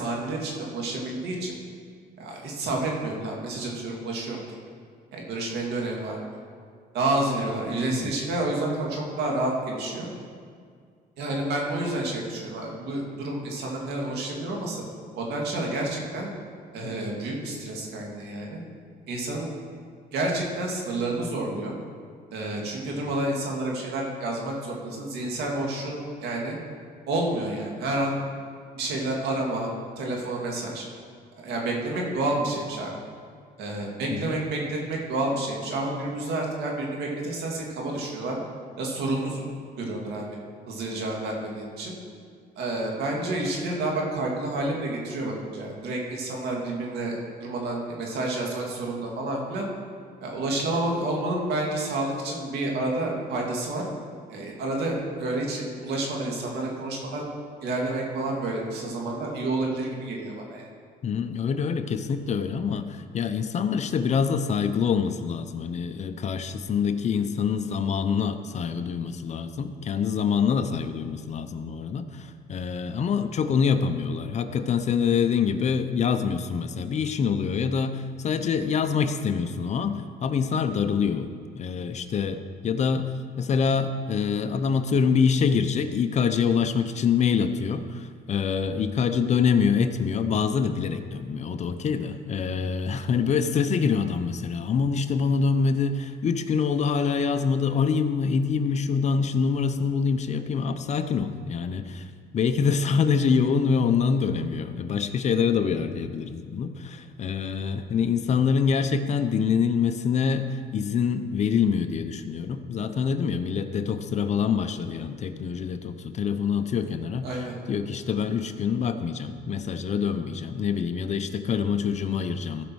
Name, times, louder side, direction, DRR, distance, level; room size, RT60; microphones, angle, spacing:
voice 1, 0.0-1.5 2.2-4.4 5.1-6.2 6.9-10.1 11.2-14.8 15.1-16.3 16.7-18.6 19.1-19.5 20.1-21.8 22.3-26.6 27.1-28.2 28.7-30.8 31.4-32.9 33.6-38.4 38.8-39.5 39.8-40.3 40.7-41.9 42.6-49.7 50.2-53.8 54.3-57.3 57.6-60.7 117.2-117.5, right 2 dB, 75° right, -1 dB, 2.3 m, -29 dB
voice 2, 34.1-34.4 61.0-102.1 102.3-122.6, left 6 dB, 40° left, 9 dB, 0.6 m, -25 dB
15.0 x 5.2 x 6.2 m, 2.1 s
cardioid pair, 110°, 17 cm